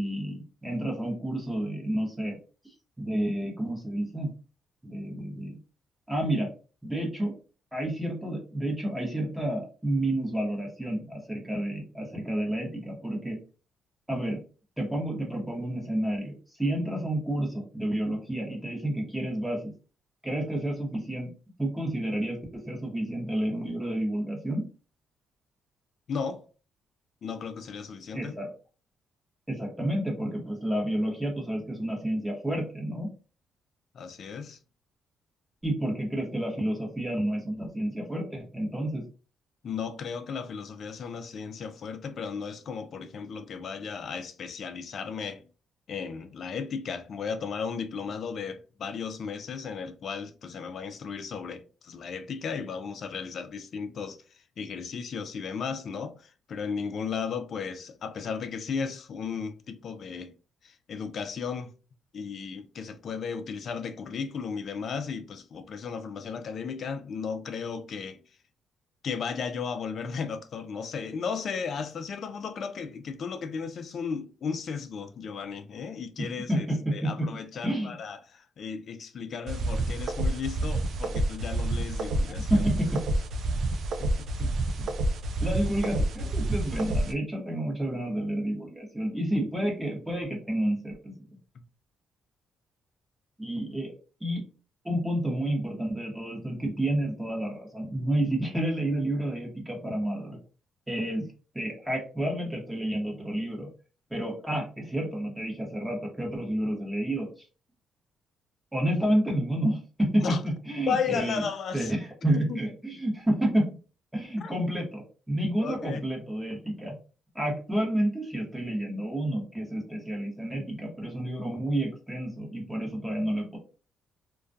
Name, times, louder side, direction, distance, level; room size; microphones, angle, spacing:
voice 1, 0.0-2.4 2.6-4.3 4.8-5.6 6.1-6.5 6.8-7.3 7.7-13.4 14.1-14.4 14.8-19.7 20.2-21.3 21.6-24.6 28.1-28.5 29.5-33.1 35.6-39.1 76.2-77.3 77.6-77.9 82.5-83.0 84.8-84.9 85.4-91.4 93.4-93.9 94.2-94.4 94.8-100.4 100.9-101.2 101.5-103.7 104.1-107.3 108.7-111.4 111.7-113.7 114.1-116.9 117.3-123.6, right 1 dB, 10° right, 0.9 m, -30 dB
voice 2, 26.1-26.4 27.2-28.3 33.9-34.6 39.6-45.4 45.9-60.3 60.6-61.7 62.1-68.2 69.0-76.7 76.9-82.6 84.0-84.6 91.5-91.6 110.2-110.4 110.9-111.9 112.3-112.6 114.4-114.5 115.6-116.0, left 6 dB, 55° left, 0.4 m, -35 dB
sound 1, 79.5-87.1, right 2 dB, 65° right, 0.3 m, -29 dB
2.2 x 2.2 x 2.5 m
cardioid pair, 90°, 0 cm